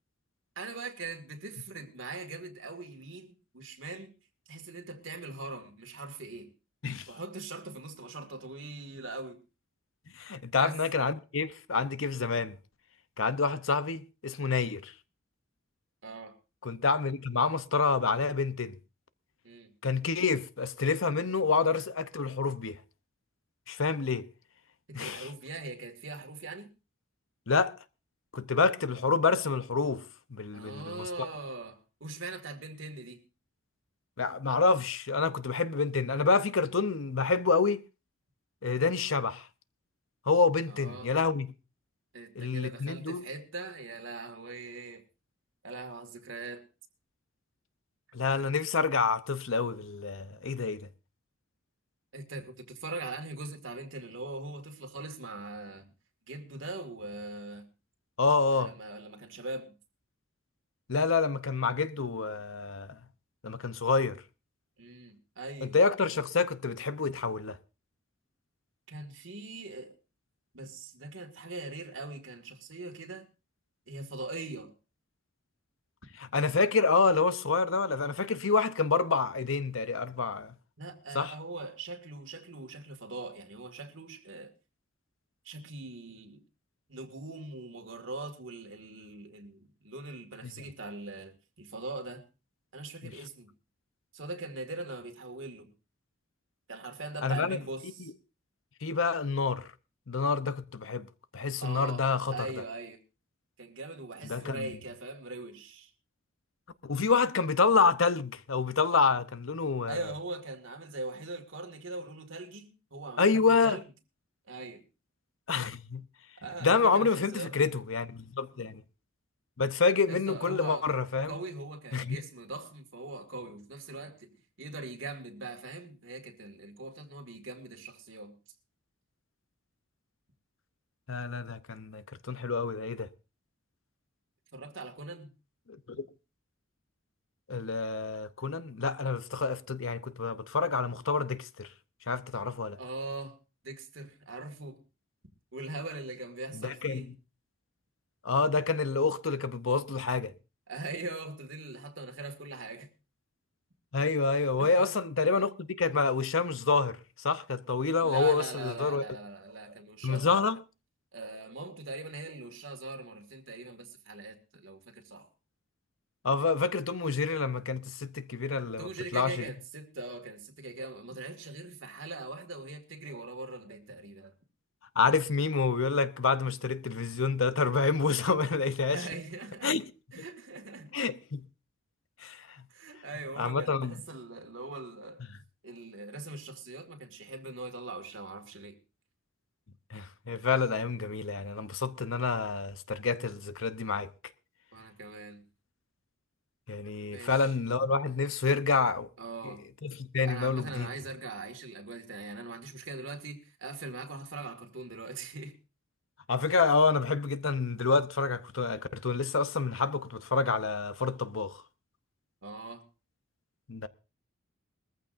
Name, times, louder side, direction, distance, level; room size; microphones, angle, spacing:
voice 1, 0.6-4.2 4.5-6.5 7.1-9.4 10.5-10.8 16.0-16.3 19.4-19.7 24.9-26.7 30.5-33.2 40.7-41.1 42.1-45.0 45.6-46.6 52.1-55.9 56.3-57.7 58.5-59.7 64.8-65.8 68.9-70.0 70.5-73.3 73.9-74.7 80.8-84.5 85.4-86.4 86.9-92.2 92.7-93.5 94.1-95.7 96.7-98.1 101.6-103.0 103.6-105.9 109.9-113.8 114.5-114.8 116.4-117.7 120.1-120.9 121.3-128.3 134.5-135.3 142.8-143.4 143.6-144.8 145.5-147.1 150.7-152.9 154.6-154.9 158.0-160.4 161.1-165.3 168.8-174.3 178.9-179.7 180.1-180.9 182.7-185.2 185.6-188.8 194.7-195.4 197.1-197.5 199.2-199.6 200.2-205.5 212.4-212.9, right 3 dB, 75° right, 2.2 m, -41 dB
voice 2, 10.2-12.6 13.2-14.9 16.6-18.8 19.8-22.8 23.7-24.3 24.9-25.3 27.5-27.8 28.3-30.0 30.3-31.3 34.2-37.8 38.6-39.5 40.3-41.5 42.4-43.3 48.1-50.9 58.2-58.7 60.9-63.0 63.4-64.2 65.6-67.6 76.3-80.5 81.1-81.3 90.4-90.5 93.0-93.1 97.2-97.6 98.8-99.7 100.1-101.1 101.3-102.3 104.3-104.7 106.8-110.0 113.2-113.8 115.5-116.0 116.6-118.8 119.6-121.3 121.9-122.2 131.1-133.1 135.7-136.0 137.5-141.7 142.1-142.8 146.6-147.1 148.2-150.3 153.9-159.0 160.0-160.6 166.2-169.5 175.0-179.0 179.6-179.8 180.9-181.4 182.2-182.6 183.4-183.9 189.9-194.1 196.7-199.1 199.4-199.5 199.8-200.9 206.3-211.6 213.7-213.9, left 4 dB, 85° left, 0.8 m, -28 dB
21.0 x 14.5 x 2.6 m
head